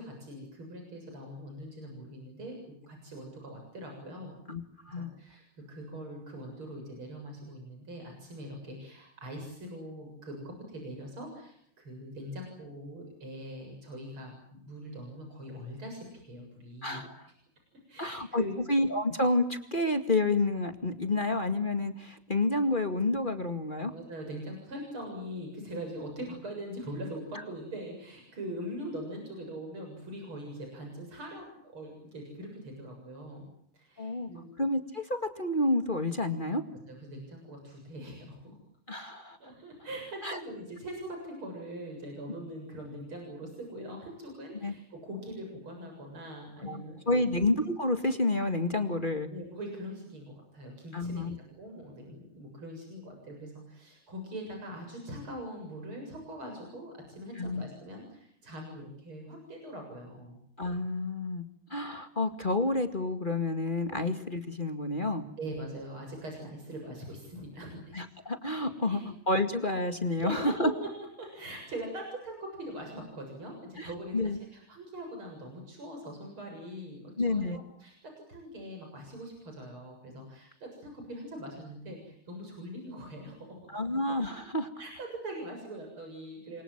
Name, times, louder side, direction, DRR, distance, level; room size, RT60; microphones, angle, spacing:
voice 1, 0.0-2.6 2.9-4.4 5.0-17.1 17.9-18.6 23.9-33.5 33.7-34.4 36.9-38.6 39.4-47.3 49.3-60.4 65.4-68.0 68.6-69.0 70.1-70.9 71.2-83.6 84.8-86.6, right 1 dB, 85° right, 2 dB, 8.2 m, -42 dB
voice 2, 4.5-5.1 16.8-17.2 18.0-18.4 18.7-23.9 34.0-34.3 34.6-36.6 38.9-39.4 40.2-40.4 44.6-44.7 46.6-49.3 50.9-51.4 57.4-57.6 60.6-65.3 67.9-69.0 69.3-70.7 73.8-73.9 74.1-74.4 77.2-77.6 83.7-84.7, left 2 dB, 25° left, 7 dB, 2.2 m, -29 dB
28.5 x 24.0 x 7.5 m, 0.70 s
omnidirectional pair, 2.3 m